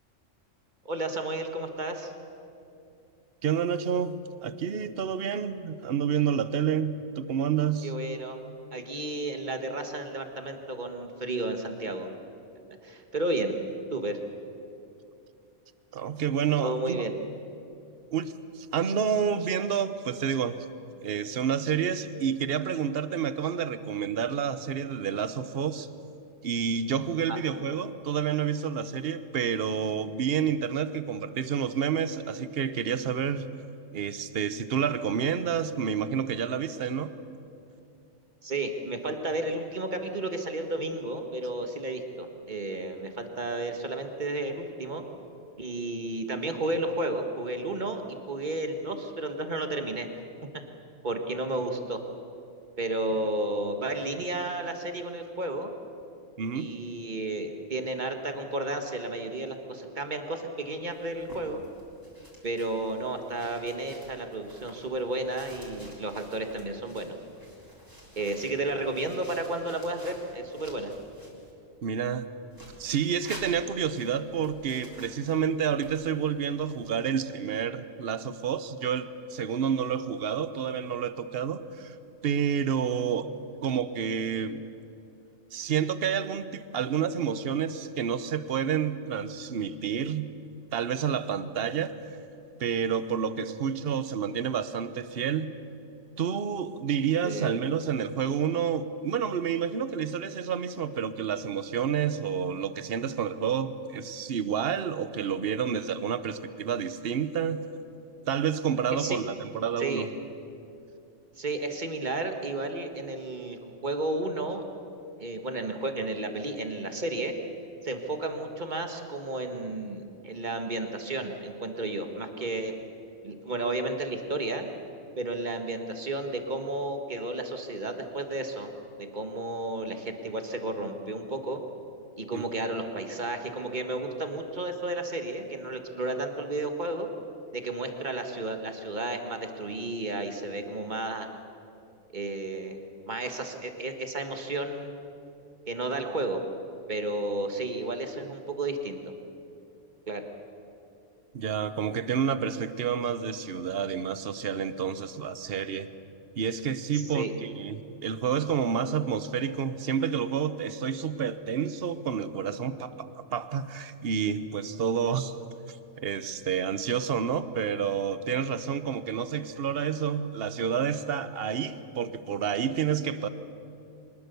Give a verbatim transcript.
Hola Samuel, ¿cómo estás? ¿Qué onda, Nacho? Aquí todo bien, ando viendo la tele. ¿Tú cómo Qué andas? bueno. Aquí en la terraza del departamento con frío en Santiago. Pero bien, súper, Oh, qué todo bueno. muy bien. Ul- Ando viendo, pues te digo, eh, son unas series y quería preguntarte, me acaban de recomendar la serie de The Last of Us y yo jugué el Ah, videojuego, todavía no he visto la serie, pero vi en internet que compartiste unos memes, así que quería saber, este, si tú la recomiendas, me imagino que ya la viste, ¿no? sí, me falta ver el último capítulo que salió el domingo, pero sí lo he visto. Eh, me falta ver solamente el último. Y también jugué los juegos. Jugué el uno y jugué el dos, pero el dos no lo terminé porque no me gustó. Pero va en línea la serie con el juego. Ujú. Y tienen harta concordancia en la mayoría de las cosas. Cambian cosas pequeñas del juego, pero no, está bien hecha, la producción súper buena y los actores también son buenos. Eh, sí que te la recomiendo para cuando la puedas ver, es súper buena. Mira, sí, es que tenía curiosidad porque precisamente ahorita estoy volviendo a jugar el primer Last of Us. Yo el segundo no lo he jugado, todavía no lo he tocado, pero como que siento que hay algún tip- algunas emociones que no se pueden transmitir tal vez a la pantalla, pero por lo que escucho se mantiene bastante fiel. ¿Tú dirías, al Eh, menos en el juego uno, bueno, me imagino que la historia sí es la misma, pero que las emociones o lo que sientes con el juego es igual o que lo vieron desde alguna perspectiva distinta? Tal vez eh, comparado con la sí, temporada sí, uno. sí, es similar. Igual en el juego uno, eh, bueno, en, el jue- en la peli, en la serie, se enfoca mucho más como en, en la ambientación, encuentro yo, más que, bueno, obviamente en la historia, pero en la ambientación de cómo quedó la sociedad después de eso, de cómo la gente igual se corrompió un poco y cómo quedaron los paisajes, como que me gusta mucho eso de la serie, que no lo explora tanto el videojuego, de que muestra la ciudad, las ciudades más destruidas y se ve como más, eh, más esas, e- e- esa emoción que no da el juego. Pero sí, igual eso es un poco distinto, claro. Ya, como que tiene una perspectiva más de ciudad y más social entonces la serie. Y es que sí, Sí, porque el juego es como más atmosférico. Siempre que lo juego estoy súper tenso, con el corazón pa, pa, pa, pa, pa, y pues todo este, ansioso, ¿no? Pero tienes razón, como que no se explora eso. La ciudad está ahí porque por ahí tienes que pasar.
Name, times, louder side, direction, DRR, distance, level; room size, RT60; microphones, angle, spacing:
voice 1, 0.9-2.1 7.8-8.4 8.7-12.1 12.8-13.6 13.9-14.2 16.6-17.1 27.3-27.4 38.4-45.0 45.6-48.0 48.3-50.1 51.0-52.0 52.8-55.7 56.5-61.6 62.4-67.2 68.2-70.9 97.2-97.5 109.0-109.2 109.8-110.1 111.4-114.6 115.2-117.3 117.8-122.7 123.2-124.7 125.2-128.7 129.0-131.6 132.2-137.1 137.5-141.3 142.1-142.8 143.1-145.1 145.7-146.4 146.9-149.1 150.1-150.3 156.9-157.3, right 2 dB, 40° right, 5 dB, 1.8 m, -32 dB
voice 2, 3.4-7.9 15.9-17.1 18.1-20.6 21.0-25.9 26.4-33.5 33.9-37.1 56.4-56.7 71.8-72.2 72.8-81.9 82.2-83.3 83.6-84.6 85.5-90.3 90.7-91.9 92.6-95.5 96.2-107.6 108.3-110.1 132.3-132.5 151.3-155.9 156.4-165.3 165.7-173.3, right 7 dB, 55° right, 12 dB, 1.0 m, -29 dB
sound 1, 60.9-71.5 72.5-76.9, equal, 15° right, 3.8 m, -51 dB
24.5 x 20.0 x 6.9 m, 2.6 s
omnidirectional pair, 1.2 m